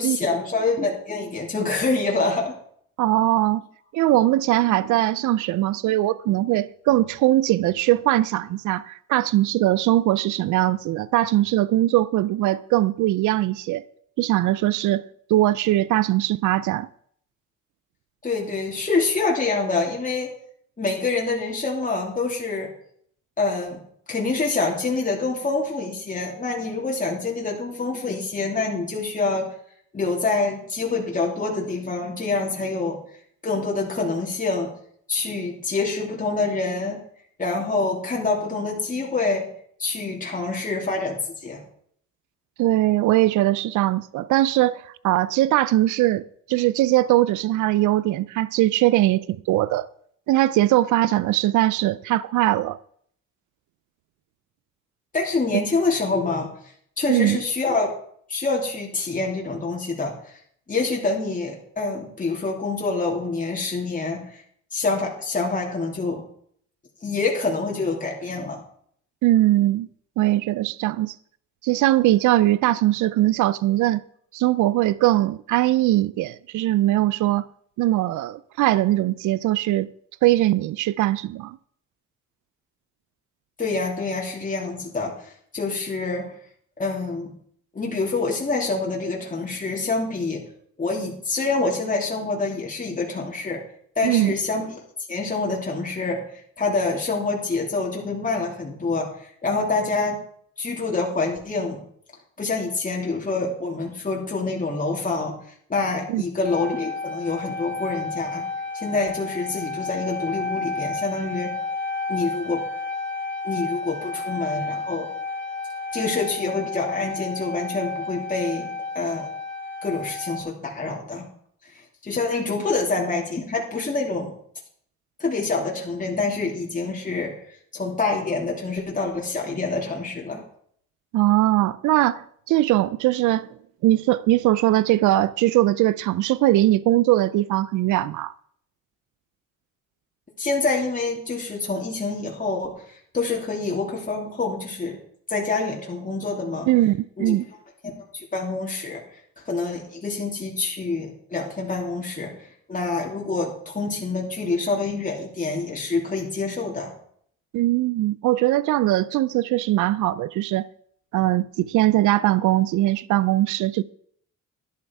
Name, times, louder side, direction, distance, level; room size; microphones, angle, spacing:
voice 1, 0.0-2.6 18.2-20.3 20.8-22.7 23.4-23.8 24.1-29.5 29.9-33.0 33.4-34.7 35.1-37.0 37.4-39.5 39.8-41.6 55.1-57.9 58.3-60.4 60.7-64.4 64.7-66.2 67.0-68.6 83.6-86.3 86.8-87.3 87.7-90.4 90.8-93.6 93.9-94.8 95.1-100.2 100.6-101.8 102.4-105.3 105.7-108.4 108.7-111.6 112.1-112.6 113.4-115.1 115.9-118.7 118.9-119.3 119.8-121.3 121.7-124.3 125.2-127.3 127.7-130.4 140.4-145.0 145.3-146.7 147.2-147.4 147.8-149.0 149.4-156.9, left 3 dB, 25° left, 3.3 m, -26 dB
voice 2, 3.0-3.6 3.9-13.8 14.2-16.9 42.6-49.9 50.3-52.8 55.5-55.6 57.1-57.4 69.2-69.9 70.2-71.2 71.6-74.0 74.3-77.5 77.8-79.9 80.2-81.6 94.0-94.3 106.1-106.2 131.1-133.5 133.8-138.3 146.7-147.5 157.5-160.7 161.1-163.8, right 15 dB, 80° right, 0.5 m, -20 dB
sound 1, 106.4-120.4, left 3 dB, 5° left, 3.2 m, -31 dB
11.5 x 11.5 x 4.7 m
cardioid pair, 90°, 30 cm